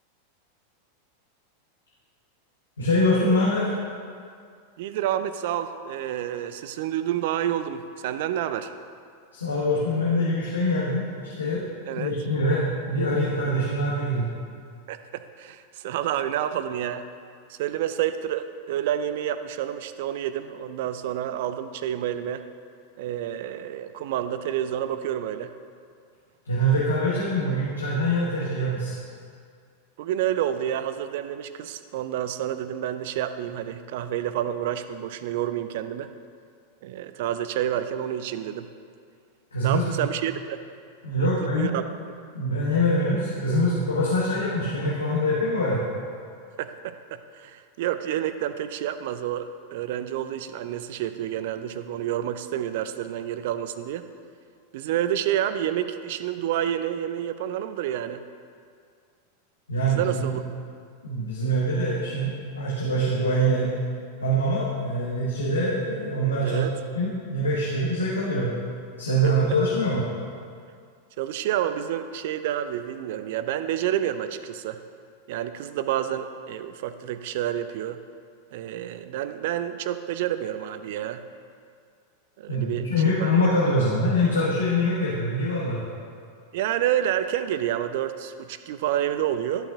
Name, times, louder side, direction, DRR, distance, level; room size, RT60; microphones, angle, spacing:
voice 1, 2.8-3.7 9.3-11.7 11.9-14.3 26.4-28.9 39.5-40.0 41.0-41.7 42.3-45.8 59.7-60.3 61.0-63.7 64.2-66.7 66.9-68.5 69.0-70.1 82.5-85.8, equal, 75° left, -7 dB, 1.3 m, -24 dB
voice 2, 4.8-8.7 11.9-12.1 14.9-17.1 17.5-22.4 23.0-25.5 30.0-36.1 36.8-38.7 39.6-40.6 41.2-41.3 41.5-41.8 46.6-54.1 54.7-58.2 59.8-60.4 66.4-66.7 71.2-74.8 75.3-78.0 78.5-81.2 82.4-83.6 86.5-89.7, right 11 dB, 50° right, 11 dB, 0.4 m, -29 dB
13.0 x 5.6 x 2.8 m, 2.3 s
figure-of-eight pair, 90°, 0 cm